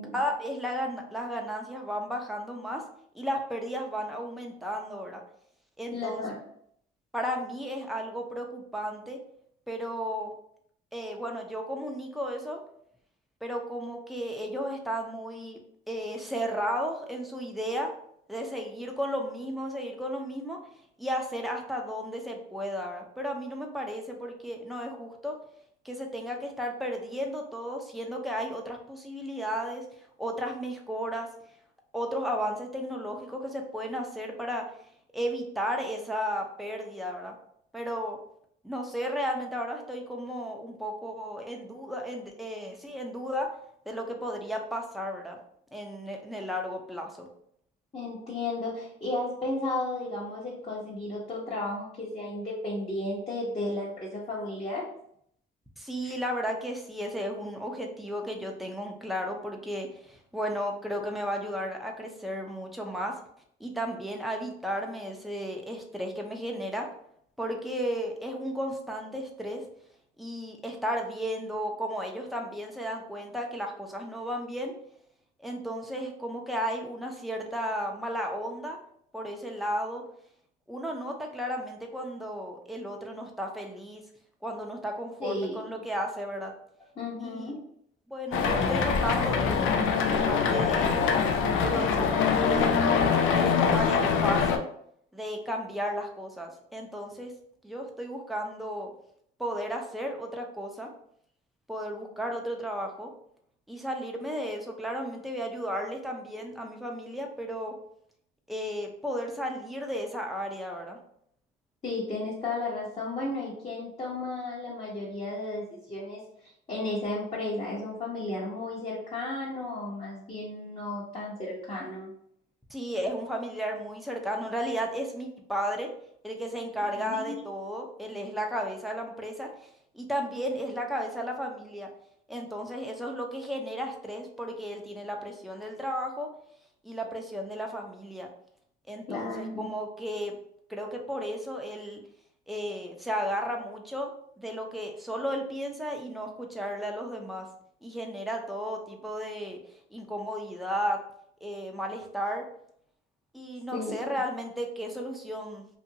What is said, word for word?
Cada vez la gana- las ganancias van bajando más y las pérdidas van aumentando, ¿verdad? Entonces, Claro. para mí es algo preocupante, pero eh, bueno, yo comunico eso, pero como que ellos están muy eh, cerrados en su idea de seguir con lo mismo, seguir con lo mismo y hacer hasta donde se pueda, ¿verdad? Pero a mí no me parece porque no es justo que se tenga que estar perdiendo todo, siendo que hay otras posibilidades, otras mejoras, otros avances tecnológicos que se pueden hacer para evitar esa pérdida, ¿verdad? Pero no sé, realmente ahora estoy como un poco en duda, en, eh, sí, en duda de lo que podría pasar, ¿verdad? En, en el largo plazo. Entiendo. ¿Y has pensado, digamos, en conseguir otro trabajo que sea independiente de la empresa familiar? Sí, la verdad que sí, ese es un objetivo que yo tengo en claro porque, bueno, creo que me va a ayudar a crecer mucho más y también a evitarme ese estrés que me genera porque es un constante estrés y estar viendo como ellos también se dan cuenta que las cosas no van bien, entonces como que hay una cierta mala onda por ese lado. Uno nota claramente cuando el otro no está feliz, cuando no está conforme con lo Sí. que hace, ¿verdad? Y Ujú. bueno, estoy notando eso últimamente, pero sí, como yo le digo, es tomar el paso de cambiar las cosas. Entonces, yo estoy buscando poder hacer otra cosa, poder buscar otro trabajo y salirme de eso. Claramente voy a ayudarles también a mi familia, pero eh, poder salir de esa área, ¿verdad? Sí, tienes toda la razón. Bueno, ¿y quién toma la mayoría de decisiones en esa empresa? ¿Es un familiar muy cercano o más bien no tan cercano? Sí, es un familiar muy cercano. En realidad es mi padre el que se encarga de todo. Él es la cabeza de la empresa y también es la cabeza de la familia. Entonces eso es lo que genera estrés porque él tiene la presión del trabajo y la presión de la familia. Entonces Claro. como que creo que por eso él eh, se agarra mucho de lo que solo él piensa y no escucharle a los demás y genera todo tipo de incomodidad, eh, malestar y no sé Sí. realmente qué solución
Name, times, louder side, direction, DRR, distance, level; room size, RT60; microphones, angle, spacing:
voice 1, 0.1-2.8 3.1-5.2 5.8-6.2 7.1-9.2 9.7-10.3 10.9-12.6 13.4-15.6 15.9-17.9 18.3-20.6 21.0-25.4 25.8-29.8 30.2-31.3 31.9-34.7 35.1-37.3 37.7-38.2 38.6-43.5 43.9-45.4 45.7-47.3 55.8-63.1 63.6-66.9 67.4-69.6 70.2-74.7 75.4-78.8 79.1-80.0 80.7-84.0 84.4-86.5 87.2-87.5 88.1-91.1 91.6-92.8 93.1-94.6 95.1-97.3 97.6-98.9 99.4-100.9 101.7-103.1 103.7-107.7 108.5-111.0 122.7-125.9 126.2-129.7 129.9-131.9 132.3-136.3 136.8-138.3 138.9-140.4 140.7-142.0 142.5-147.5 147.8-149.6 149.9-151.0 151.4-152.4 153.3-155.7, equal, ahead, 1 dB, 0.6 m, -34 dB
voice 2, 5.9-6.3 47.9-54.9 56.0-56.1 85.2-85.6 87.0-87.6 111.8-122.1 127.0-127.4 139.1-139.7 153.7-154.0, left 2 dB, 30° left, -7 dB, 1.0 m, -34 dB
sound 1, 88.3-94.6, left 6 dB, 85° left, 0.4 m, -24 dB
2.7 x 2.6 x 2.7 m, 0.68 s
cardioid pair, 90°, 20 cm